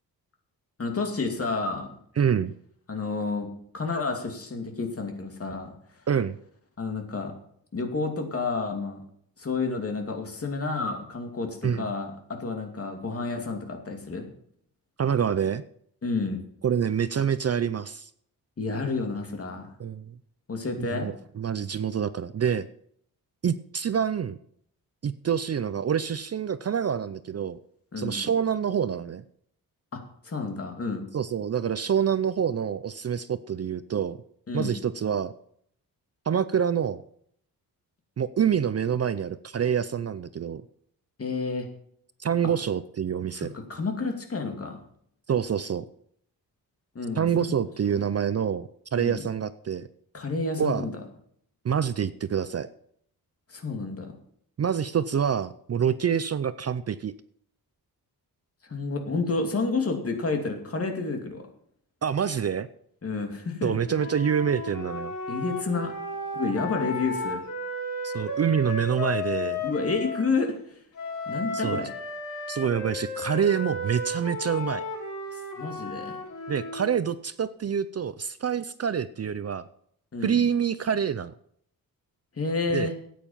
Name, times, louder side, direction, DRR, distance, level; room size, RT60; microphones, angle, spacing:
voice 1, 0.8-1.9 2.9-3.5 3.7-5.7 6.8-7.3 7.7-9.0 9.4-12.1 12.4-14.3 16.0-16.4 18.6-19.7 20.5-21.1 27.9-28.3 29.9-30.0 30.2-31.1 34.5-34.7 41.2-41.7 43.3-44.8 46.9-47.6 49.0-49.2 50.1-50.9 53.5-54.1 58.7-61.4 63.0-63.7 65.3-65.9 66.3-67.4 69.6-70.8 71.3-71.9 75.3-76.2 80.1-80.4 82.4-82.9, left 4 dB, 40° left, 3 dB, 2.6 m, -30 dB
voice 2, 2.2-2.5 6.1-6.4 11.6-11.9 15.0-15.6 16.6-18.1 19.8-20.1 20.8-22.7 23.4-24.4 25.0-27.6 28.0-29.2 31.1-34.2 34.5-35.3 36.3-37.0 38.2-40.6 42.2-43.5 45.3-45.8 47.2-49.9 50.6-50.8 51.6-52.7 54.6-57.1 62.0-62.7 63.6-65.1 68.0-69.6 71.5-71.8 72.5-74.8 76.5-79.7 80.2-81.3 82.7-82.9, right 8 dB, 40° right, 14 dB, 0.5 m, -26 dB
Wind instrument woodwind instrument, 63.8-70.2 70.9-77.0, left 2 dB, 55° left, 7.2 m, -34 dB
13.5 x 9.1 x 5.6 m, 0.65 s
wide cardioid pair, 145°, 37 cm